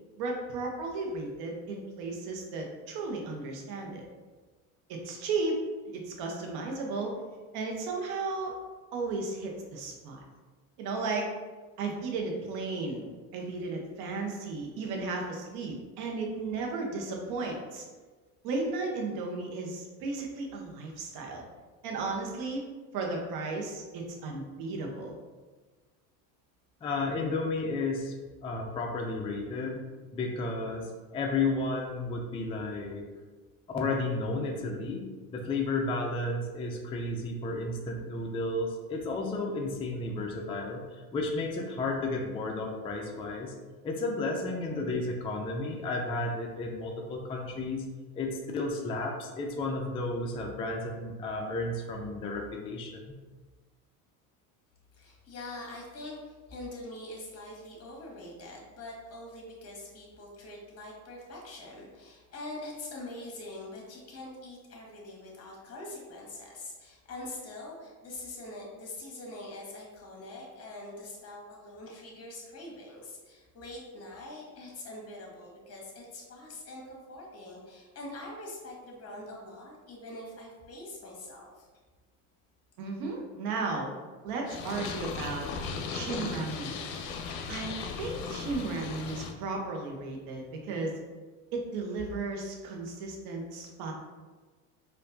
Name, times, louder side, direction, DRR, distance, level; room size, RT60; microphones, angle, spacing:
voice 1, 0.2-4.0 4.9-5.6 5.9-7.1 7.5-8.5 8.9-10.2 10.8-11.3 11.8-13.1 13.3-17.8 18.4-21.5 21.8-22.6 22.9-25.2 82.8-83.9 84.2-85.4 85.9-86.8 87.5-90.9 91.5-93.9, right 3 dB, 60° right, 1 dB, 1.0 m, -34 dB
voice 2, 26.8-28.1 28.4-29.8 30.1-33.0 33.7-43.5 43.8-47.9 48.1-53.1, left 2 dB, 15° left, 1 dB, 0.3 m, -32 dB
voice 3, 55.0-81.7, left 2 dB, 35° left, -2 dB, 1.5 m, -44 dB
Purr, 84.5-89.3, left 5 dB, 65° left, 0.6 m, -37 dB
4.4 x 2.6 x 2.7 m, 1.3 s
supercardioid pair, 100°, 42 cm